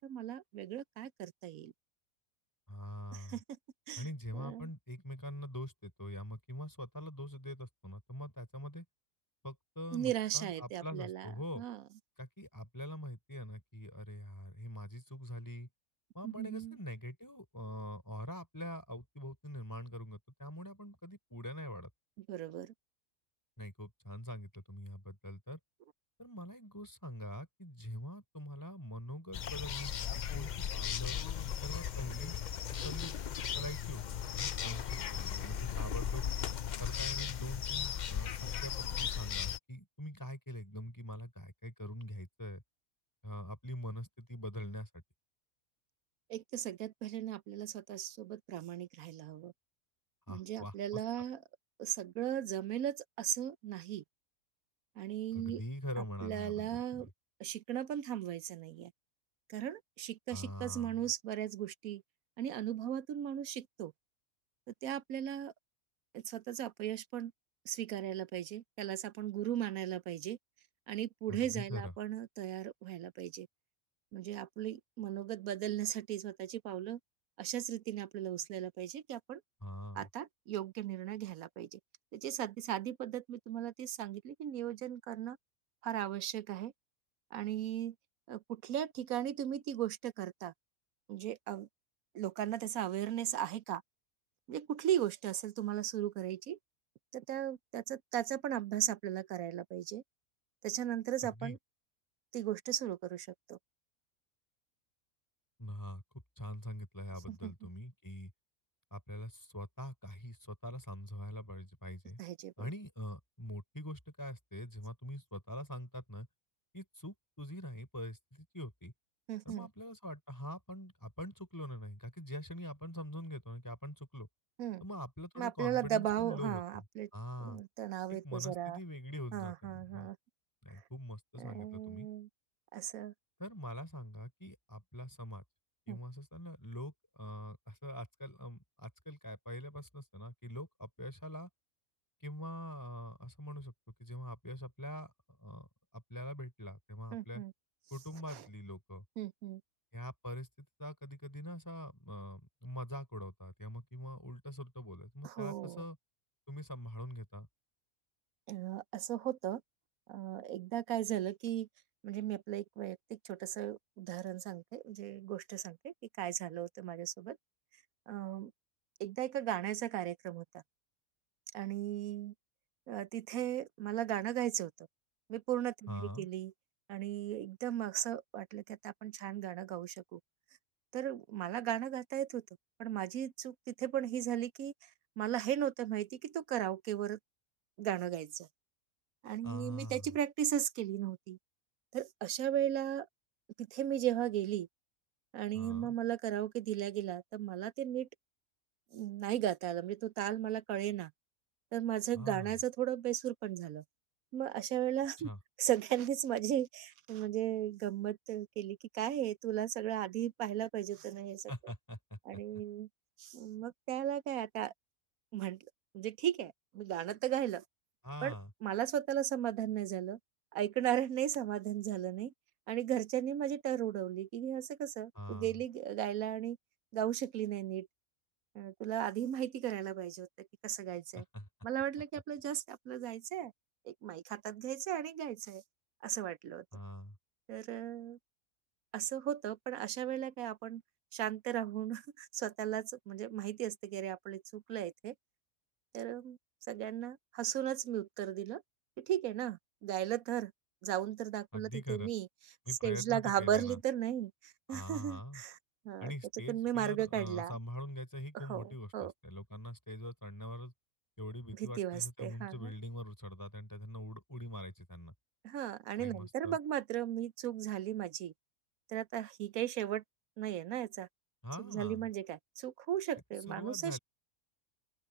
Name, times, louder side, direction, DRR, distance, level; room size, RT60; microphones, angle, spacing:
voice 1, 0.0-1.7 3.1-3.4 3.9-4.1 4.3-4.7 9.9-11.8 16.2-16.8 22.3-22.7 46.3-49.5 50.3-51.4 51.8-54.0 55.0-55.6 56.2-57.1 57.4-58.9 59.5-62.0 62.4-63.9 64.8-65.5 66.1-67.3 67.7-70.4 70.9-73.5 74.1-77.0 77.4-79.4 79.9-81.8 82.1-85.4 85.8-86.7 87.3-87.9 88.3-90.5 91.1-91.7 92.1-93.8 94.5-96.6 97.1-100.0 100.6-101.6 102.3-103.6 107.3-107.5 112.2-112.7 119.3-119.7 124.6-124.8 125.4-127.1 127.4-128.8 129.3-130.2 131.4-132.3 132.7-133.1 135.9-136.0 147.1-147.5 148.3-148.4 149.2-149.6 155.2-155.8 158.5-159.6 160.1-161.7 162.0-167.4 168.1-168.5 169.0-170.6 171.5-172.3 172.9-174.7 175.3-176.5 176.9-180.2 180.9-182.4 182.8-184.9 185.2-187.2 187.8-188.5 189.2-191.4 191.9-193.1 193.6-194.7 195.3-198.1 198.9-201.1 201.7-203.8 204.3-205.3 205.6-211.7 212.3-212.9 213.2-214.7 215.3-215.6 215.9-217.6 218.2-218.3 218.6-220.2 220.5-222.3 222.7-226.6 226.9-227.9 228.5-231.2 231.6-233.5 233.8-235.6 236.0-236.6 237.5-238.2 238.9-240.8 241.1-245.1 245.9-246.4 246.7-248.6 249.0-250.5 250.8-252.3 252.8-255.6 255.8-257.6 258.3-259.1 261.6-262.7 265.4-268.3 268.9-270.0 270.4-271.1 271.6-274.0, right 11 dB, 85° right, 1.2 m, -36 dB
voice 2, 2.7-3.4 4.0-8.9 9.4-11.6 12.2-15.7 16.1-21.9 23.6-25.6 26.2-31.2 31.6-32.4 32.8-33.1 33.5-34.0 34.4-36.3 36.8-42.6 43.2-45.0 50.3-51.0 55.3-56.7 60.3-61.0 71.3-71.9 79.6-80.1 101.4-101.6 105.6-106.0 106.4-108.3 108.9-112.2 112.6-116.3 116.7-118.9 119.4-124.3 124.8-126.8 127.1-127.6 128.1-130.1 130.6-132.1 133.4-135.4 135.9-141.5 142.2-143.7 144.0-145.1 145.4-145.7 145.9-147.4 147.9-149.0 149.9-156.0 156.5-157.5 175.9-176.3 189.4-190.1 195.5-195.9 202.2-202.5 205.2-205.4 211.5-212.2 218.0-218.5 225.2-225.5 231.1-231.5 236.7-237.2 251.5-252.1 252.7-253.8 254.7-255.4 256.0-260.7 261.2-265.1 266.0-266.6 271.4-272.0 273.5-274.0, equal, 15° left, 4.5 m, -44 dB
sound 1, 29.3-39.6, left 9 dB, 85° left, 0.4 m, -37 dB
open air
omnidirectional pair, 1.4 m